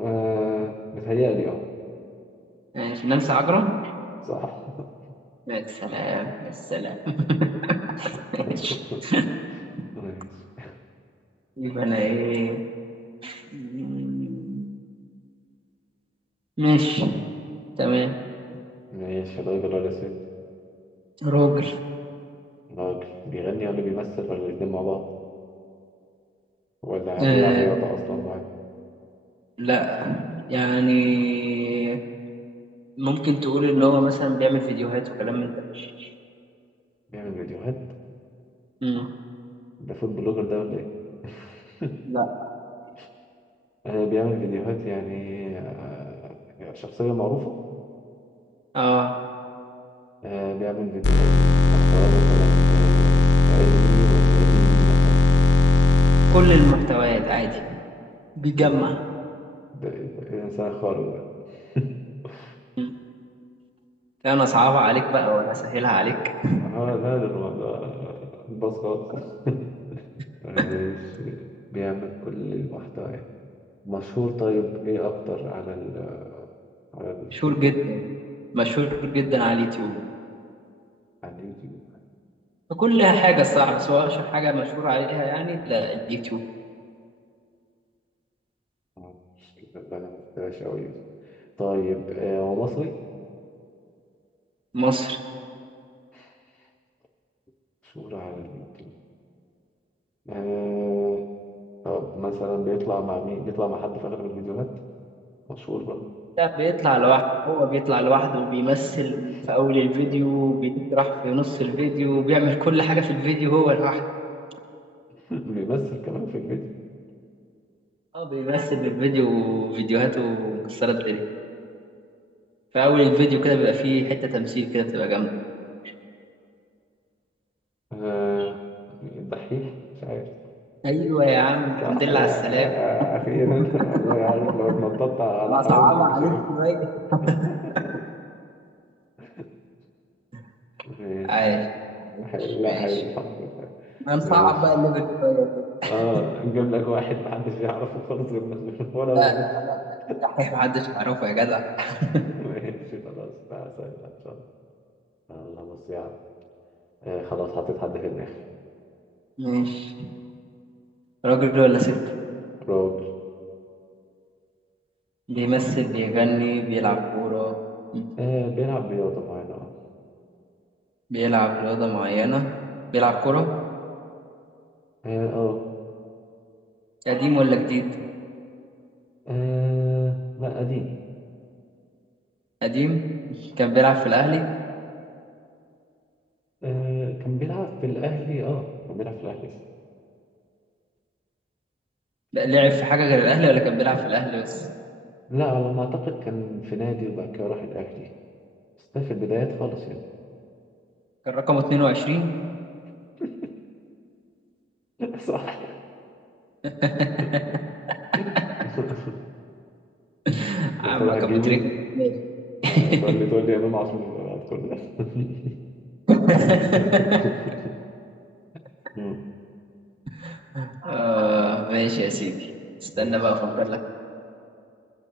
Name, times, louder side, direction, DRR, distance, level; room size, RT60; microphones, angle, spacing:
voice 1, 0.0-1.6 4.2-4.9 8.1-9.0 9.9-10.3 10.6-10.8 18.9-20.2 22.7-25.0 26.8-28.5 37.1-37.8 39.8-40.9 41.2-42.0 43.0-43.1 43.8-47.6 50.2-55.2 58.6-58.8 59.7-61.9 62.2-62.6 66.6-70.1 70.4-71.4 71.7-73.2 73.8-76.5 76.9-77.8 81.2-81.8 89.0-91.0 91.6-93.0 96.1-96.3 97.8-98.9 100.3-101.3 101.8-104.7 105.5-106.0 109.3-109.5 115.3-116.7 127.9-128.6 128.9-129.7 130.0-130.3 131.8-136.4 137.2-137.9 139.2-139.5 140.8-141.3 142.2-143.7 144.2-144.6 145.8-149.5 150.1-150.2 152.4-154.4 155.3-156.2 157.0-158.4 162.6-163.1 168.2-169.7 175.0-175.7 179.3-181.0 186.6-189.6 195.3-198.1 198.9-200.0 203.2-203.5 205.0-205.6 207.2-207.6 208.2-208.4 208.6-209.2 210.3-210.5 210.8-211.7 212.7-215.6 216.8-217.4 217.6-217.7 218.9-219.3 222.9-223.3, left 1 dB, 5° left, 0 dB, 0.6 m, -28 dB
voice 2, 2.7-3.8 5.5-8.8 9.0-9.3 11.6-12.6 13.2-14.7 16.6-17.3 17.8-18.2 21.2-21.8 27.2-27.9 29.6-32.0 33.0-36.1 38.8-39.1 42.1-42.3 48.7-49.1 56.3-57.8 58.4-58.9 62.8-62.9 64.2-66.1 66.4-66.6 70.6-70.7 77.3-78.0 78.5-80.0 82.8-86.4 94.7-95.2 106.4-114.0 118.1-121.2 122.7-125.3 130.8-132.7 134.0-134.1 135.5-137.4 140.3-140.4 141.3-141.7 142.1-142.3 142.6-142.9 144.1-146.0 149.2-149.8 150.2-152.2 159.4-160.1 161.2-162.0 165.3-167.5 167.9-168.0 171.1-172.5 172.9-173.5 177.1-177.9 182.6-183.0 183.6-184.4 192.3-194.7 201.3-202.3 206.6-207.1 210.3-211.6 211.9-212.2 212.6-213.2 216.1-217.3 220.2-222.3 222.8-223.8, right 1 dB, 30° right, 6 dB, 0.8 m, -21 dB
sound 1, 51.0-56.7, left 3 dB, 75° left, 0.6 m, -16 dB
20.5 x 8.1 x 7.5 m, 2.4 s
head